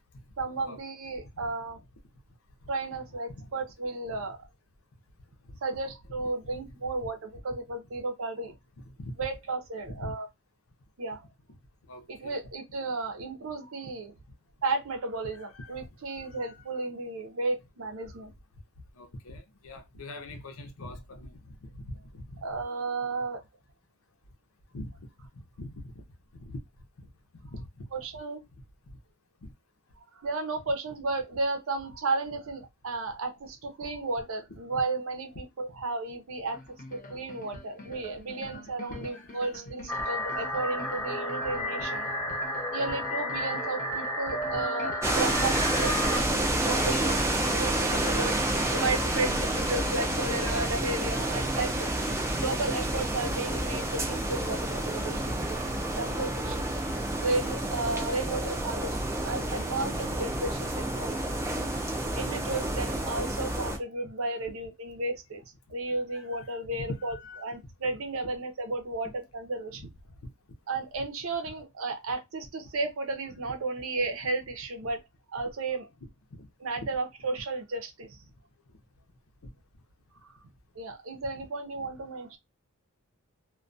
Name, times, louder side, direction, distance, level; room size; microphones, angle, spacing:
voice 1, 0.4-1.8 2.7-4.4 5.6-8.6 9.2-10.3 11.0-11.3 12.1-14.1 14.6-18.3 22.4-23.4 27.9-28.4 30.1-36.6 36.9-42.1 42.7-47.1 47.6-52.1 52.4-55.6 56.0-56.6 57.2-61.2 62.2-65.4 65.7-67.2 67.4-69.9 70.7-75.0 75.3-75.9 76.6-78.2 80.2-80.3 80.8-82.4, right 3 dB, 70° right, 0.6 m, -33 dB
voice 2, 11.9-12.4 15.3-15.9 16.2-16.6 19.0-22.6 24.7-24.9 25.6-26.0 26.4-26.6 27.5-27.6 29.4-29.5 34.7-34.8 37.9-38.0 38.4-38.6 38.9-39.5 40.1-40.5 40.9-41.0 46.2-46.4 47.6-48.0 49.8-50.2 66.1-67.5 76.3-76.5 79.4-79.5, left 1 dB, 75° left, 0.6 m, -43 dB
sound 1, 36.5-50.6, left 1 dB, 40° left, 0.6 m, -46 dB
sound 2, 39.9-46.2, equal, 5° left, 0.8 m, -32 dB
sound 3, 45.0-63.8, right 1 dB, 15° right, 0.4 m, -29 dB
2.2 x 2.2 x 2.5 m
head